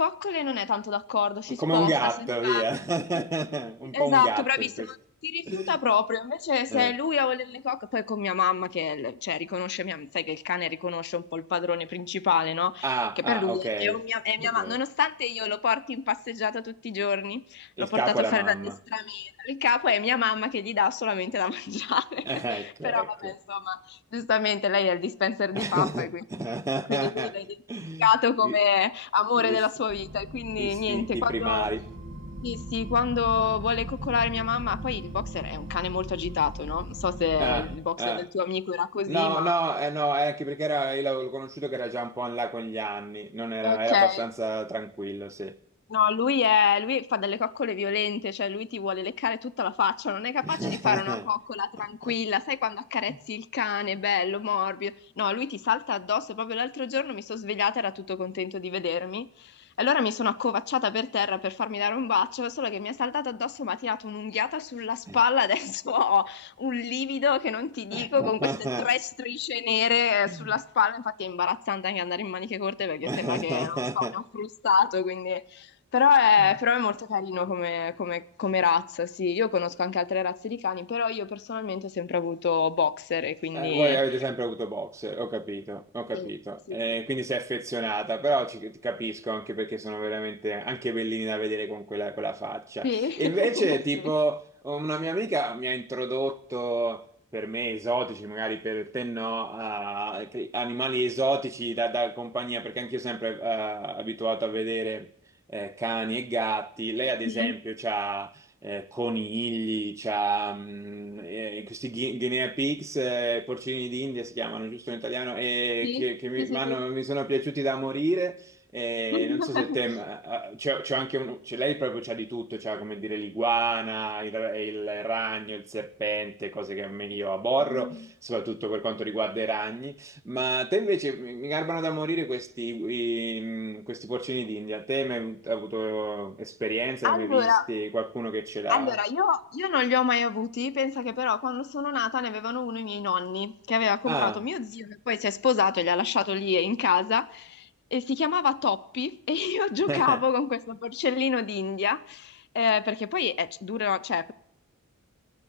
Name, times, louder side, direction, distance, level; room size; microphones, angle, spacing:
voice 1, 0.0-2.6 3.9-5.0 5.2-12.9 13.2-18.5 18.9-26.2 26.9-27.4 28.0-31.7 32.4-39.5 43.6-44.2 45.9-59.3 59.8-75.7 75.9-84.0 86.1-86.3 86.7-86.8 92.8-93.8 107.2-107.5 115.8-116.0 116.4-116.8 119.1-119.8 127.7-127.9 137.0-137.7 138.7-147.6 147.9-154.3, left 7 dB, 50° left, 0.4 m, -27 dB
voice 2, 1.6-4.9 5.5-5.8 6.7-6.9 12.8-14.0 14.4-14.8 17.8-18.8 22.3-23.3 25.5-27.3 27.7-28.1 28.4-28.6 29.4-29.6 30.6-31.8 37.4-37.7 38.0-38.3 39.1-45.5 50.4-51.2 52.1-52.2 65.1-65.2 67.9-68.9 70.3-70.5 73.0-74.1 83.5-97.0 97.3-105.1 105.5-139.0 144.1-144.4 149.9-150.2, right 2 dB, 15° right, 0.5 m, -30 dB
sound 1, 29.9-37.8, right 1 dB, 55° right, 2.0 m, -38 dB
17.5 x 7.2 x 7.1 m
head